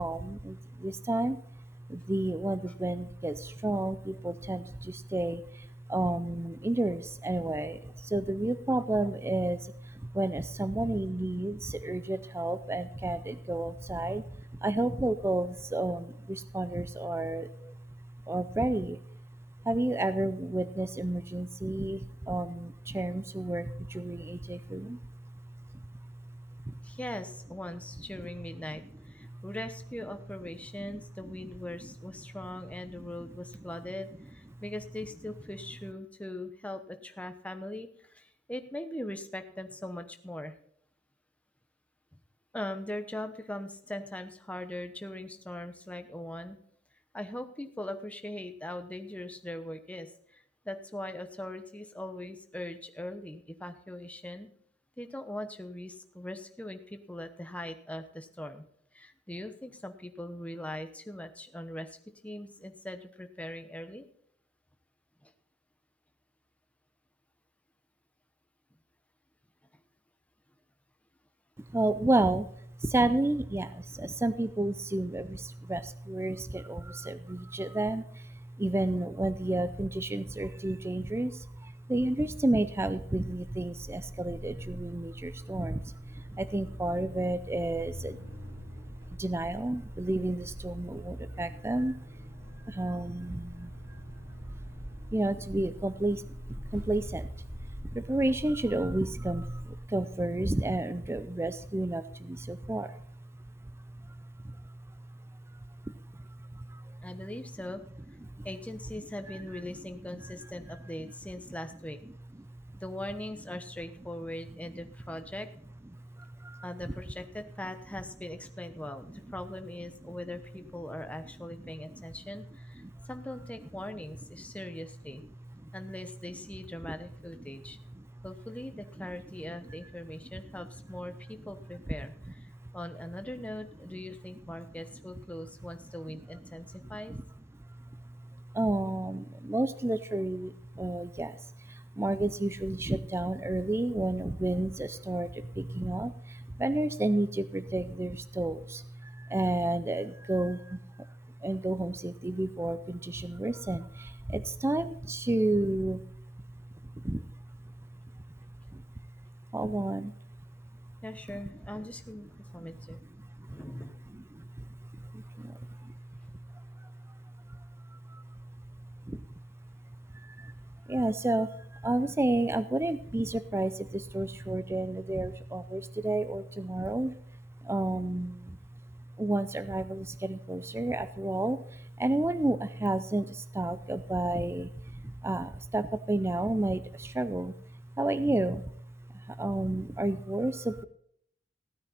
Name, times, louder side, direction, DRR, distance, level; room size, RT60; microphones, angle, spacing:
voice 1, 0.0-1.4 1.9-17.5 18.3-19.0 19.6-25.0 26.7-26.8 29.3-29.4 33.0-33.1 71.7-72.5 72.8-88.2 89.2-92.0 92.6-94.0 95.1-97.3 97.9-103.0 103.6-103.7 104.1-104.2 104.4-104.6 105.9-106.0 106.2-107.0 108.4-108.5 116.2-116.6 122.8-122.9 125.6-125.7 137.1-137.2 138.5-151.1 151.4-156.0 157.0-157.2 158.7-158.8 159.5-160.1 162.6-162.7 163.2-163.6 164.1-166.2 166.5-166.9 167.5-167.6 167.9-168.4 169.1-169.2 170.1-170.5 170.9-177.1 177.6-178.6 179.2-187.5 188.0-188.7 189.1-190.8, right 1 dB, 15° right, 14 dB, 0.4 m, -31 dB
voice 2, 26.8-40.5 42.5-46.6 47.1-54.5 55.0-58.6 58.9-62.0 62.2-64.0 65.2-65.3 107.0-107.8 108.4-112.0 112.7-115.5 116.6-125.2 125.7-127.8 128.2-137.1 161.0-163.0 163.5-163.9, left 1 dB, 10° left, 8 dB, 0.9 m, -41 dB
sound 1, 82.9-99.8, equal, 75° right, 5.7 m, -45 dB
15.5 x 9.5 x 4.2 m, 0.66 s
head